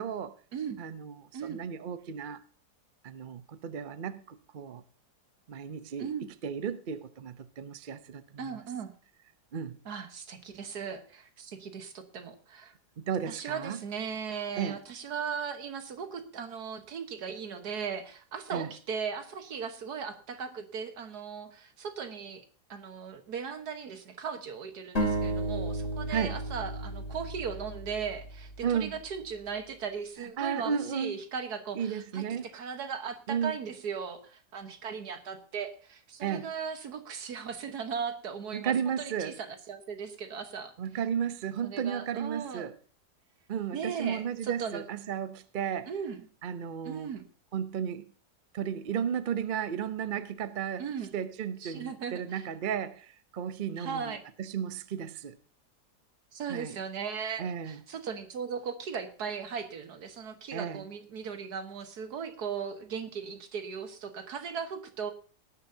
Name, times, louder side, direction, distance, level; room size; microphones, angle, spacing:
voice 1, 0.0-0.3 0.8-2.4 3.0-4.8 5.5-6.1 6.4-8.5 9.5-9.8 13.0-13.8 14.6-14.8 18.5-18.7 26.1-26.4 28.6-28.9 30.4-31.2 31.7-32.5 33.3-33.6 36.2-36.5 38.5-39.3 40.8-42.7 43.5-45.9 46.4-47.1 47.5-48.0 48.5-50.8 51.1-54.1 54.4-55.3 56.5-56.7 57.4-57.8 60.5-60.9, right 8 dB, 50° right, 0.6 m, -34 dB
voice 2, 6.0-6.3 8.4-8.9 9.9-12.7 13.3-22.4 22.7-40.7 41.6-42.7 43.7-44.9 45.9-46.2 46.8-47.2 50.8-51.1 51.6-52.5 53.8-54.2 56.3-65.1, right 6 dB, 75° right, 1.8 m, -38 dB
sound 1, 25.0-28.6, right 1 dB, 45° left, 3.3 m, -33 dB
18.5 x 10.5 x 2.7 m
omnidirectional pair, 1.7 m